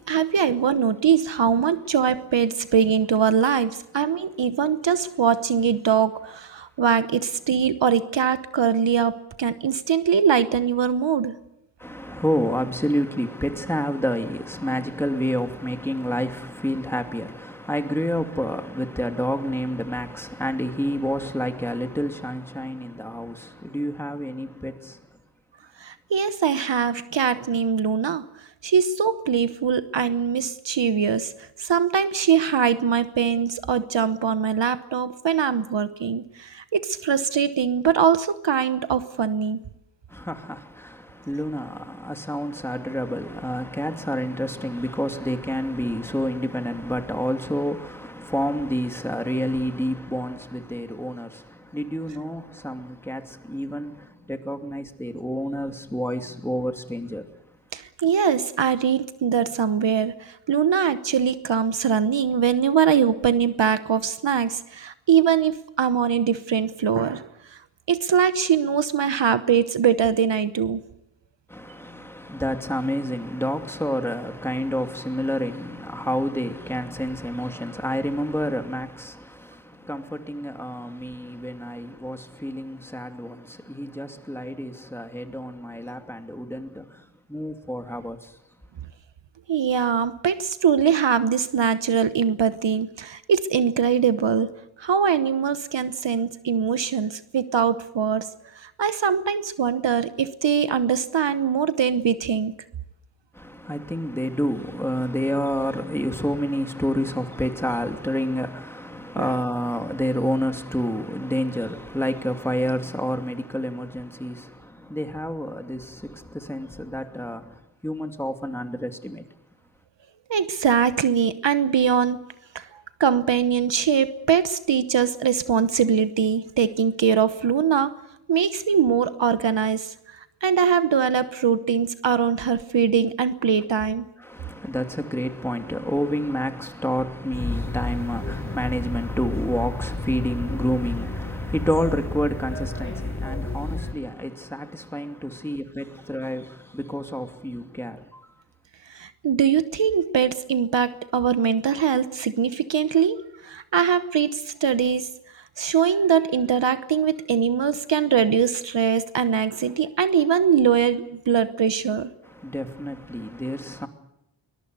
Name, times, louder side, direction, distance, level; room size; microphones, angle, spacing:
voice 1, 0.1-11.3 25.8-28.2 28.6-31.3 31.6-39.6 57.7-67.3 67.9-70.8 89.5-94.5 94.8-98.3 98.6-102.5 109.2-109.3 120.3-122.2 122.5-122.7 123.0-127.9 128.3-129.9 130.4-134.0 148.9-155.1 155.3-162.1, right 7 dB, 60° right, 1.1 m, -22 dB
voice 2, 11.8-25.0 40.1-57.3 71.5-87.0 87.3-88.3 103.3-119.3 134.2-148.3 162.2-163.9, equal, 5° left, 2.6 m, -29 dB
sound 1, 137.3-143.9, left 2 dB, 25° left, 6.2 m, -31 dB
22.5 x 21.5 x 8.1 m
wide cardioid pair, 80°, 49 cm